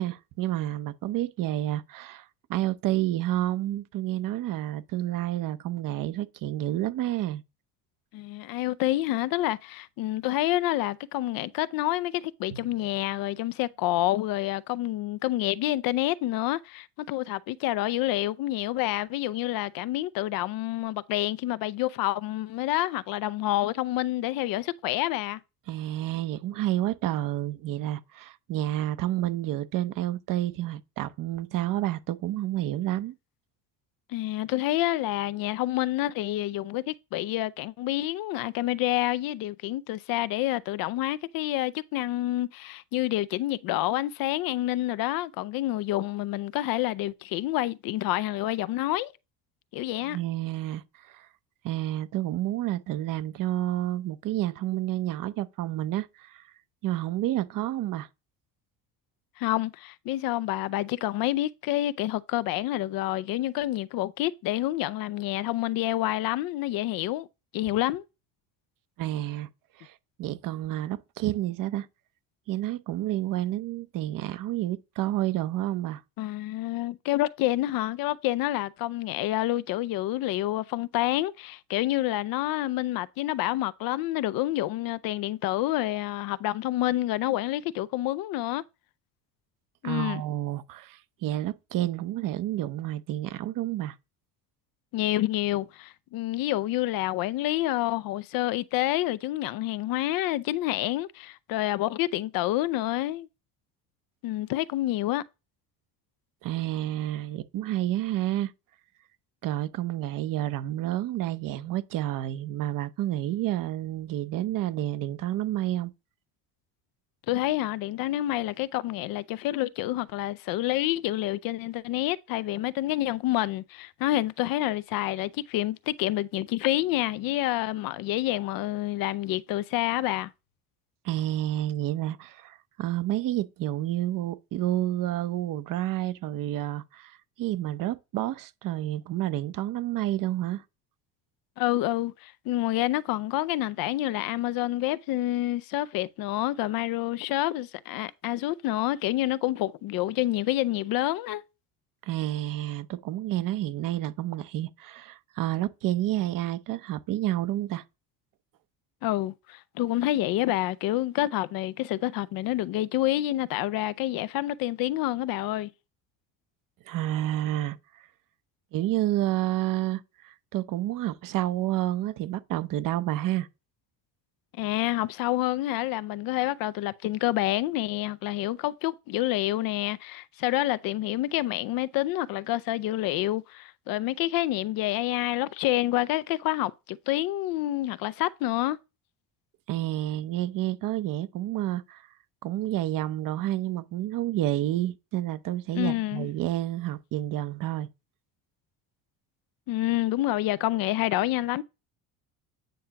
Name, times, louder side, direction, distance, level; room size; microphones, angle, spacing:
voice 1, 0.0-7.4 25.7-33.1 50.0-51.3 51.6-56.4 56.8-58.1 69.0-69.5 69.8-71.9 72.5-76.0 89.8-94.0 106.4-108.5 109.4-115.9 131.0-140.6 152.0-157.8 166.9-168.1 168.7-173.5 189.7-192.1 192.4-197.9, right 14 dB, 60° right, 0.8 m, -30 dB
voice 2, 8.1-25.4 34.1-49.1 49.7-50.2 59.4-67.3 67.5-68.0 76.2-88.6 89.8-90.2 94.9-103.3 104.2-105.2 117.3-130.3 141.6-151.4 159.0-165.7 174.5-188.8 195.7-196.3 199.7-201.6, left 15 dB, 65° left, 0.6 m, -28 dB
Drum, 12.5-14.2, right 6 dB, 80° right, 3.3 m, -50 dB
9.2 x 5.6 x 2.9 m
cardioid pair, 120°, 37 cm